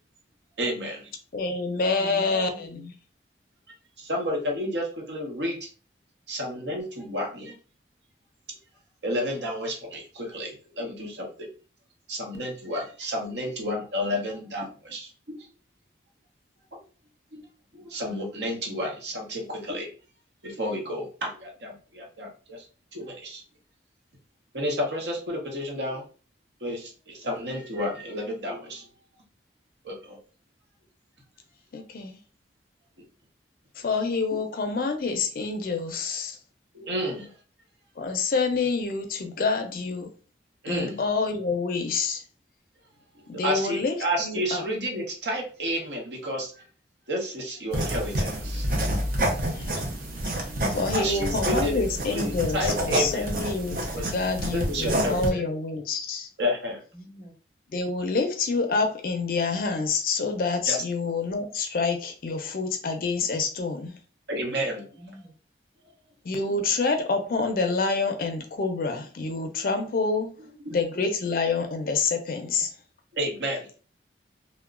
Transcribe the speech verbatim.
Amen. Amen. Somebody, can you just quickly read Psalm ninety-one, eleven downwards for me? Quickly. Let me do something. Psalm ninety-one. Psalm ninety-one, eleven downwards. Psalm ninety-one. Something quickly before we go. We are done. We are done. Just two minutes. Minister Princess, put the petition down. Please. Psalm ninety-one, eleven downwards. Okay. For he will command his angels mm. concerning you to guard you mm. in all your ways. They as will he, as he's up. reading it, type amen, because this is your inheritance. For he will command his angels concerning you to guard you in all your ways. They will lift you up in their hands so that yeah. you will not strike your foot against a stone. Amen. You will tread upon the lion and cobra. You will trample the great lion and the serpents. Amen.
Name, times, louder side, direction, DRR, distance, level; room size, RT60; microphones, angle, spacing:
voice 1, 0.6-1.0 4.0-5.7 6.3-7.5 9.0-11.5 12.1-15.1 16.7-16.8 17.3-17.4 17.7-19.9 20.4-22.7 22.9-23.4 24.5-26.0 26.6-28.8 29.8-30.2 36.7-37.3 40.6-41.0 43.4-46.5 47.1-48.7 50.9-51.8 52.1-53.3 53.9-54.0 54.5-55.4 56.4-56.8 60.7-60.8 64.3-64.9 70.4-70.7 73.1-73.7, equal, 75° right, 1 dB, 0.8 m, -31 dB
voice 2, 1.3-2.9 31.7-32.2 33.8-36.4 38.0-40.1 40.7-42.2 43.3-44.6 49.5-49.8 50.3-56.3 57.7-64.0 66.2-70.3 70.7-72.7, left 4 dB, 50° left, 5 dB, 0.4 m, -27 dB
voice 3, 2.0-2.8 56.9-57.3 65.0-65.3, right 1 dB, 15° right, -6 dB, 1.2 m, -42 dB
Writing with Fountain Pen Nib, 47.7-55.3, right 1 dB, 50° right, 0.6 m, -28 dB
2.9 x 2.0 x 2.3 m, 0.38 s
head